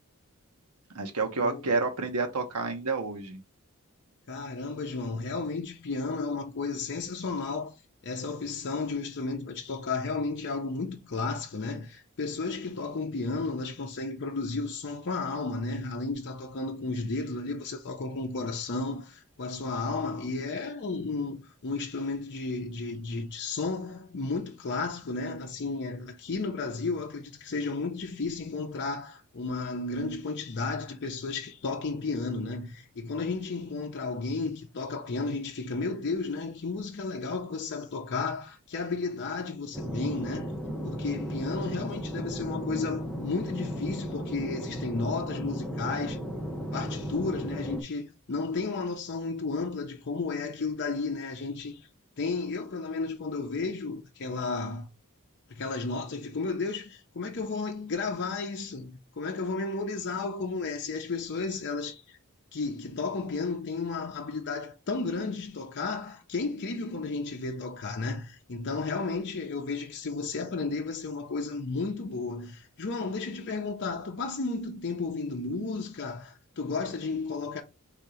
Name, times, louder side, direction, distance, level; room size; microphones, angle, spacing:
voice 1, 0.9-3.4, right 3 dB, 80° right, 1.0 m, -29 dB
voice 2, 4.3-7.7 8.0-40.5 40.8-46.2 46.7-51.8 52.2-54.9 55.5-62.2 62.5-77.6, left 3 dB, 50° left, 0.6 m, -33 dB
sound 1, 39.7-47.8, equal, 5° left, 0.9 m, -35 dB
3.5 x 2.8 x 4.7 m
head